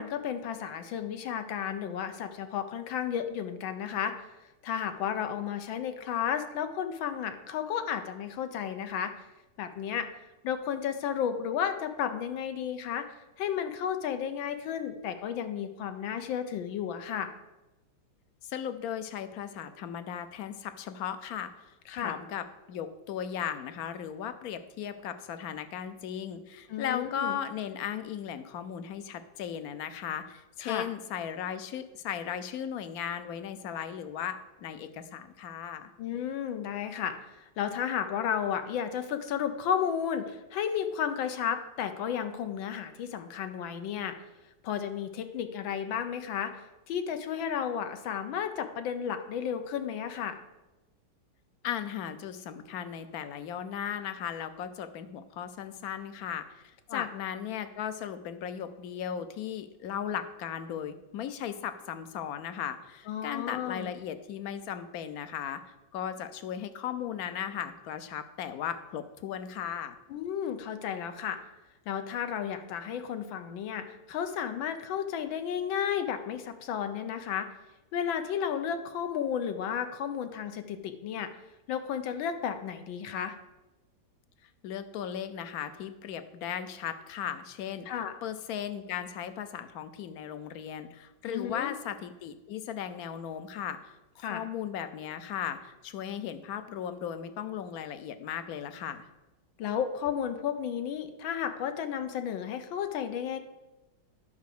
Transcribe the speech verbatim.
ก็เป็นภาษาเชิงวิชาการหรือว่าศัพท์เฉพาะค่อนข้างเยอะอยู่เหมือนกันนะคะถ้าหากว่าเราเอามาใช้ในคลาสแล้วคนฟังอ่ะเขาก็อาจจะไม่เข้าใจนะคะแบบเนี้ยเราควรจะสรุปหรือว่าจะปรับยังไงดีคะให้มันเข้าใจได้ง่ายขึ้นแต่ก็ยังมีความน่าเชื่อถืออยู่อะค่ะสรุปโดยใช้ภาษาธรรมดาแทนศัพท์เฉพาะค่ะพร้อมกับยกตัวอย่างนะคะหรือว่าเปรียบเทียบกับสถานการณ์จริงแล้วก็เน้นอ้างอิงแหล่งข้อมูลให้ชัดเจนนะคะเช่นใส่รายชื่อใส่รายชื่อหน่วยงานไว้ในสไลด์หรือว่าในเอกสารค่ะอืมได้ค่ะแล้วถ้าหากว่าเราอะอยากจะฝึกสรุปข้อมูลให้มีความกระชับแต่ก็ยังคงเนื้อหาที่สำคัญไว้เนี่ยพอจะมีเทคนิคอะไรบ้างไหมคะที่จะช่วยให้เราอะสามารถจับประเด็นหลักได้เร็วขึ้นไหมอะค่ะอ่านหาจุดสำคัญในแต่ละย่อหน้านะคะแล้วก็จดเป็นหัวข้อสั้นๆค่ะจากนั้นเนี่ยก็สรุปเป็นประโยคเดียวที่เล่าหลักการโดยไม่ใช้ศัพท์ซ้ำซ้อนนะคะการตัดรายละเอียดที่ไม่จำเป็นนะคะก็จะช่วยให้ข้อมูลนั้นนะคะกระชับแต่ว่าครบถ้วนค่ะอืมเข้าใจแล้วค่ะแล้วถ้าเราอยากจะให้คนฟังเนี่ยเขาสามารถเข้าใจได้ง่ายๆแบบไม่ซับซ้อนเนี่ยนะคะเวลาที่เราเลือกข้อมูลหรือว่าข้อมูลทางสถิติเนี่ยเราควรจะเลือกแบบไหนดีคะเลือกตัวเลขนะคะที่เปรียบได้ชัดค่ะเช่นเปอร์เซ็นต์การใช้ภาษาท้องถิ่นในโรงเรียนหรือว่าสถิติที่แสดงแนวโน้มค่ะข้อมูลแบบนี้ค่ะช่วยให้เห็นภาพรวมโดยไม่ต้องลงรายละเอียดมากเลยละค่ะแล้วข้อมูลพวกนี้นี่ถ้าหากว่าจะนำเสนอให้เข้าใจได้ง่าย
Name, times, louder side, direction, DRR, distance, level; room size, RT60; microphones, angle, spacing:
voice 1, 0.0-4.1 4.6-9.1 9.6-10.1 10.4-13.1 13.4-17.3 21.9-22.2 26.7-27.4 30.6-30.9 36.0-44.2 44.6-46.6 46.9-50.4 56.9-57.1 63.1-63.9 70.1-71.4 71.9-77.5 77.9-81.3 81.7-83.4 87.9-88.1 91.2-91.7 94.2-94.4 99.6-103.4, left 8 dB, 85° left, 8 dB, 1.6 m, -33 dB
voice 2, 18.4-35.9 51.6-65.6 65.9-70.0 84.6-87.8 88.2-99.1, left 9 dB, 65° left, 11 dB, 1.0 m, -37 dB
10.5 x 5.0 x 6.6 m, 1.0 s
omnidirectional pair, 2.1 m